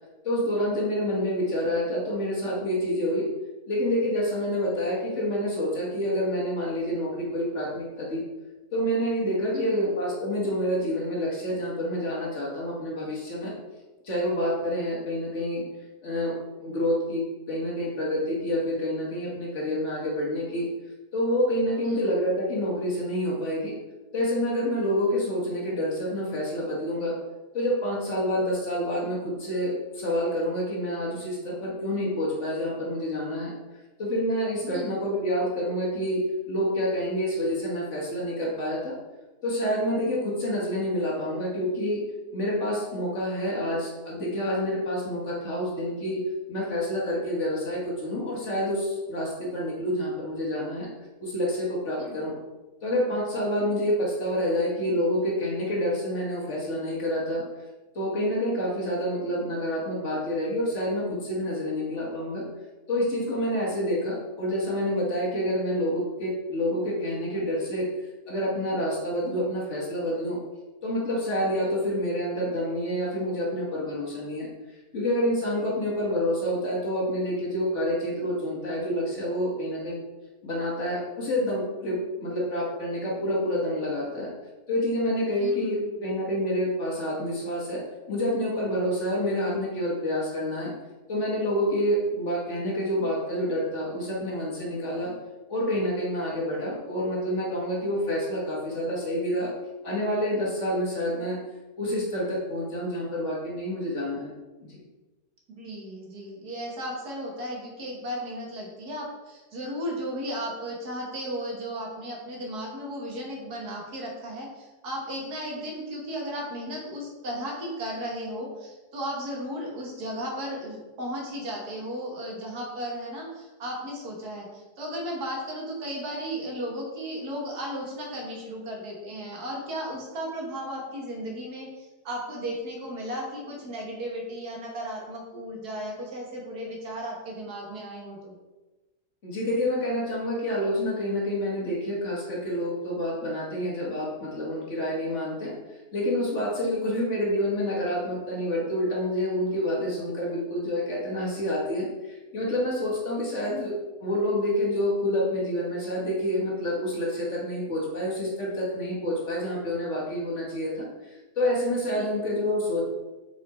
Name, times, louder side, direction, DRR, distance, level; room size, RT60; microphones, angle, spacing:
voice 1, 0.2-3.3 3.7-8.2 8.7-13.5 14.0-15.6 16.0-20.7 21.1-23.7 24.1-27.2 27.5-33.5 34.0-39.0 39.4-42.0 42.3-46.2 46.5-50.9 51.2-52.3 52.8-57.4 57.9-62.4 62.9-67.9 68.3-70.4 70.8-74.5 74.9-80.0 80.4-84.3 84.7-90.7 91.1-95.1 95.5-99.5 99.8-101.4 101.8-104.3 104.6-104.8 139.2-145.5 145.9-162.8, equal, 45° left, -4 dB, 1.6 m, -28 dB
voice 2, 85.4-86.1 105.5-138.3 146.6-146.8 161.9-162.1, equal, 70° right, -1 dB, 1.8 m, -35 dB
5.0 x 4.8 x 4.1 m, 1.2 s
omnidirectional pair, 1.8 m